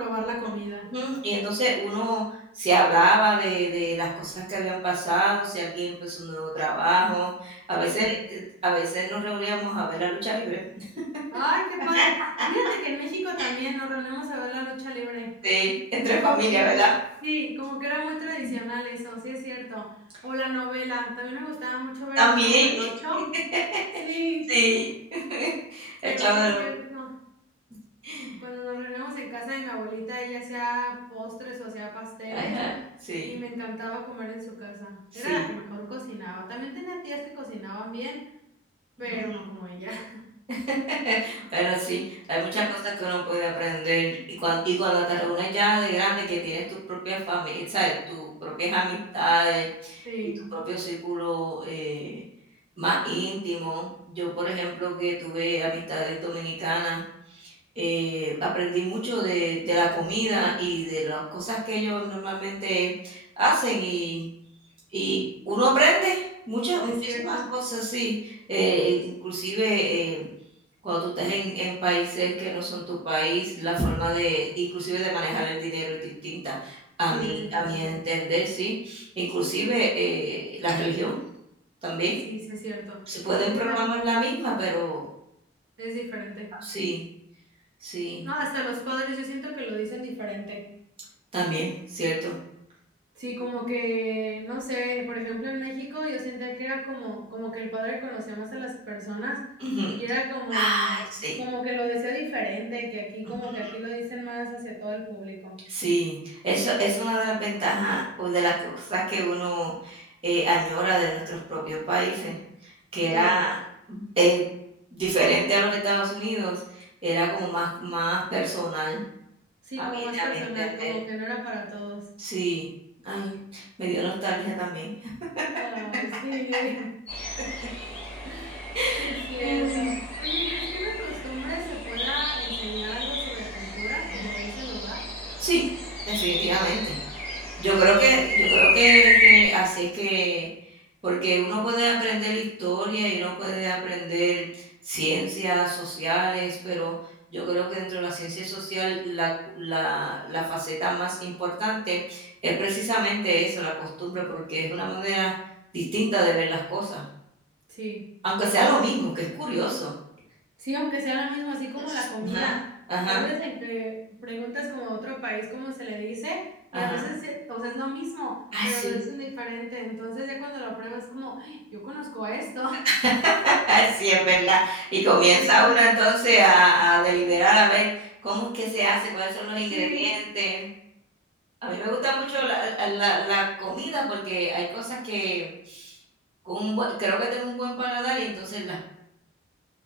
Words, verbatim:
Probar la comida. Ujú, y entonces uno se hablaba de de las cosas que habían pasado, si alguien empezó un nuevo trabajo. A veces, eh, a veces nos reuníamos a ver la lucha libre. Ay, qué padre. Fíjate que en México también nos reunimos a ver la lucha libre. Sí, entre familia, ¿verdad? Sí, como que era muy tradicional eso, sí es cierto. O la novela, también me gustaba mucho ver El Chavo También. del Ocho. Sí, Sí. El pero Chavo sí es del Ocho. cierto. Cuando nos reuníamos en casa de mi abuelita, ella hacía postres o hacía pasteles, Ajá, y sí. me encantaba comer en su casa. Era la Sí. que mejor cocinaba. También tenía tías que cocinaban bien, pero no como ella. Pero sí, hay muchas cosas que uno puede aprender y cuan y cuando te reúnes ya de grande, que tienes tu propia familia, ¿sabes? Tus propias amistades y tu Sí. propio círculo, eh, más íntimo. Yo, por ejemplo, que tuve amistades dominicanas, eh, aprendí mucho de de la comida y de las cosas que ellos normalmente hacen y y uno aprende muchas Es muchísimas cierto. cosas, sí, eh, inclusive, eh, cuando tú estás en en países que no son tu país, la forma de inclusive de manejar el dinero es distinta, a Sí, es mi a mi diferente. entender, sí. Inclusive, eh, la religión también. Sí, sí es cierto. Se pueden Mira proclamar la misma, pero Es diferente. Sí, sí. No, hasta los padres yo siento que lo dicen diferente. También, cierto. Sí, como que, no sé, por ejemplo, en México yo sentía que era como como que el padre conocía más a las personas, Ujú. y era Ay, como sí. como que lo decía diferente, que aquí como que aquí Ujú. lo dicen más hacia todo el público. Sí, eso es una de las ventajas, o de las cosas que uno, eh, añora de nuestros propios países, que Sí. era, eh, diferente a los Estados Unidos, era como más más personal, Sí, a como mi más a mi personal, como entender. que no era para todos. Sí, ay, me dio nostalgia también. Ay, sí. Sí es cierto. Oye, ¿crees que una costumbre se pueda enseñar algo sobre cultura, como de ese lugar? Sí, definitivamente. Yo creo que yo creo que que así es que porque uno puede aprender historia y uno puede aprender ciencias sociales, pero yo creo que dentro de la ciencia social la la la faceta más importante es precisamente eso, la costumbre, porque es una manera distinta de ver las cosas. Sí. Aunque sea lo mismo, que es curioso. Sí, aunque sea lo mismo, así como la comida. Ajá, Hay ajá. veces en que preguntas como a otro país cómo se le dice, y a Ajá. veces, eh, o sea, es lo mismo, Ah, pero lo sí. dicen diferente. Entonces, ya cuando lo pruebas es como: "Yo conozco esto". Sí, es verdad. Y comienza uno entonces a a deliberar a ver cómo es que se hace, cuáles son los Sí. ingredientes. A mí me gusta mucho la la la comida porque hay cosas que con un buen creo que tengo un buen paladar y entonces las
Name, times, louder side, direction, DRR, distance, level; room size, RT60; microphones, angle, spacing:
voice 1, 0.0-0.9 7.9-8.2 11.3-12.1 12.4-15.3 16.5-16.8 17.2-19.9 20.2-23.2 24.0-24.4 26.0-27.1 28.4-32.6 33.2-38.2 39.0-40.2 42.5-42.7 50.0-50.4 66.8-67.5 77.1-77.9 82.2-83.0 83.5-83.9 85.8-86.5 88.2-90.6 93.1-99.4 100.0-101.0 101.4-105.5 113.0-113.4 119.7-122.0 125.5-126.7 128.2-128.7 129.0-129.9 130.2-135.0 157.8-158.0 160.6-162.6 163.0-163.9 164.2-166.5 166.7-172.8 174.3-174.4 175.4-175.7 179.7-180.1, right 1 dB, 75° right, -4 dB, 1.0 m, -32 dB
voice 2, 0.9-2.2 2.5-10.8 11.9-12.0 13.4-13.5 15.4-16.9 18.4-18.5 22.2-22.8 23.1-23.2 23.7-23.8 24.5-26.6 28.0-28.4 32.3-32.7 33.0-33.4 35.1-35.4 39.1-39.2 40.5-42.6 43.0-50.0 50.5-52.2 52.8-57.0 57.3-64.3 64.9-70.3 70.8-81.2 81.8-82.1 83.1-85.1 86.6-87.0 87.8-88.3 91.3-92.3 99.6-99.9 100.5-101.4 103.3-103.4 103.6-103.7 105.7-113.5 113.9-114.5 114.9-119.1 119.8-121.0 122.2-122.7 123.0-125.4 128.7-130.0 134.1-134.2 135.4-135.6 136.1-137.0 137.6-140.5 141.0-146.9 147.3-149.3 149.6-155.3 155.7-157.0 158.2-160.0 161.9-162.5 162.9-163.2 166.7-167.0 168.5-169.0 172.8-180.7 181.6-185.9 186.4-188.8, right 2 dB, 30° right, -6 dB, 0.8 m, -25 dB
sound 1, 127.1-139.4, left 1 dB, 10° left, 1.3 m, -25 dB
3.3 x 2.6 x 2.3 m, 0.74 s
head